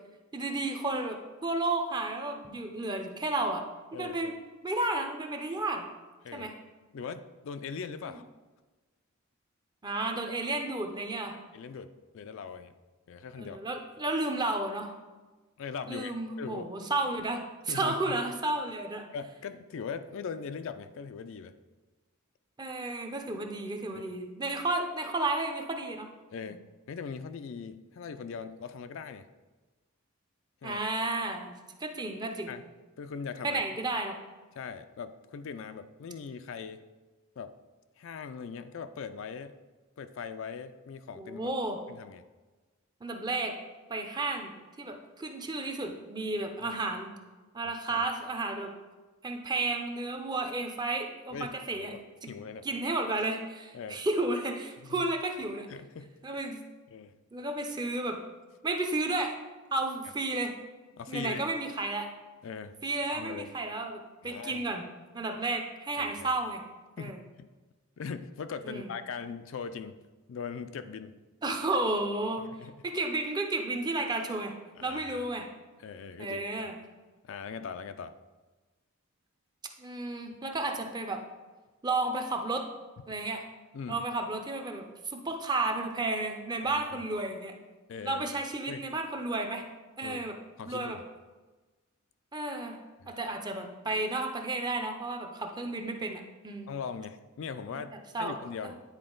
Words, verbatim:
อยู่ดีๆคนแบบทั่วโลกหายแล้วอยู่เหลือแค่เราอ่ะมันเป็นไม่ได้นะมันเป็นไปได้ยากใช่ไหมหรือว่าโดนเอเลี่ยนหรือเปล่าอ่าโดนเอเลี่ยนดูดอะไรเงี้ยเอเลี่ยนดูดเลยแต่เราอะไรเงี้ยเหลือแค่คนเดียวแล้วแล้วลืมเราเนาะเลยหลับอยู่ลืมโหเศร้าอยู่นะเศร้านะเศร้าเลยนะก็ถือว่าไม่โดนเอเลี่ยนจับไงก็ถือว่าดีไปเออก็ถือว่าดีก็ถือว่าดีในข้อในข้อร้ายเลยมีข้อดีเนาะเออไม่แต่มันมีข้อดีถ้าเราอยู่คนเดียวเราทำอะไรก็ได้เนี่ยอ่าก็จริงก็จริงคือคุณอยากทำไปไหนก็ได้เนาะใช่แบบคุณตื่นมาแบบไม่มีใครแบบห้างอะไรเงี้ยก็แบบเปิดไว้เปิดไฟไว้มีของเต็มคุณทำไงอันดับแรกไปห้างที่แบบขึ้นชื่อที่สุดมีแบบอาหารอาราคาสอาหารแบบแพงๆเนื้อวัวเอไฟโอมากาเสะกินให้หมดเลยหิวเลยพูดแล้วก็หิวเลยแล้วไปแล้วก็ไปซื้อแบบไม่ไปซื้อด้วยเอาฟรีเลยไหนๆก็ไม่มีใครแล้วฟรีเลยไม่มีใครแล้วไปกินก่อนอันดับแรกให้หายเศร้าไงปรากฏเป็นรายการโชว์จริงโดนเก็บบินโอ้โหไปเก็บบินก็เก็บบินที่รายการโชว์ไงเราไม่รู้ไงเออเอออ่าแล้วไงต่อแล้วไงต่ออืมแล้วก็อาจจะไปแบบลองไปขับรถอะไรเงี้ยลองไปขับรถที่มันเป็นแบบซุปเปอร์คาร์แพงๆในบ้านคนรวยอย่างเงี้ยเราไปใช้ชีวิตในบ้านคนรวยไหมเออรวยแบบเอออาจจะอาจจะแบบไปนอกประเทศได้นะเพราะว่าแบบขับเครื่องบินไม่เป็นอ่ะต้องลองไงเนี่ยผมว่าถ้าอยู่คนเดียว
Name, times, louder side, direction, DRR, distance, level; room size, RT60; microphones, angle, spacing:
voice 1, 0.3-3.6 4.0-4.4 4.6-5.9 6.3-6.5 9.8-11.4 13.4-14.9 15.9-19.0 22.6-26.1 26.4-26.5 30.6-32.5 33.4-34.2 41.2-41.8 43.0-43.5 43.9-47.1 47.5-48.7 49.2-51.9 52.2-52.3 52.6-55.7 56.2-56.6 57.3-58.2 58.6-59.4 59.7-60.5 61.1-62.1 62.8-64.8 65.1-66.6 67.0-67.2 68.6-68.9 71.4-72.4 72.8-74.5 74.8-75.5 76.2-76.8 79.8-81.2 81.8-82.7 83.1-83.4 83.9-87.6 88.0-89.6 90.0-90.4 90.6-91.0 92.3-92.8 93.1-96.7 98.1-98.4, right 2 dB, 20° right, 4 dB, 0.6 m, -32 dB
voice 2, 3.9-4.3 6.2-6.5 6.9-8.3 11.5-12.7 13.1-13.6 15.6-16.7 17.7-18.2 19.1-21.5 23.9-24.1 26.3-29.3 30.6-30.8 32.5-32.6 33.0-33.6 34.5-36.8 37.4-37.5 38.0-39.5 40.0-41.5 41.9-42.2 46.6-46.8 47.6-48.1 51.3-52.0 52.3-52.7 53.7-54.0 54.8-55.0 55.7-56.1 56.9-57.1 60.9-61.4 62.4-63.6 64.2-64.6 66.0-66.3 67.0-67.5 68.0-71.2 72.5-72.8 74.8-75.3 75.8-76.4 77.2-78.1 83.7-84.0 86.9-87.0 87.9-88.2 88.7-88.9 90.0-90.2 90.6-91.0 93.0-93.2 96.7-98.8, left 6 dB, 60° left, 10 dB, 0.4 m, -40 dB
9.7 x 4.3 x 3.8 m, 1.3 s
head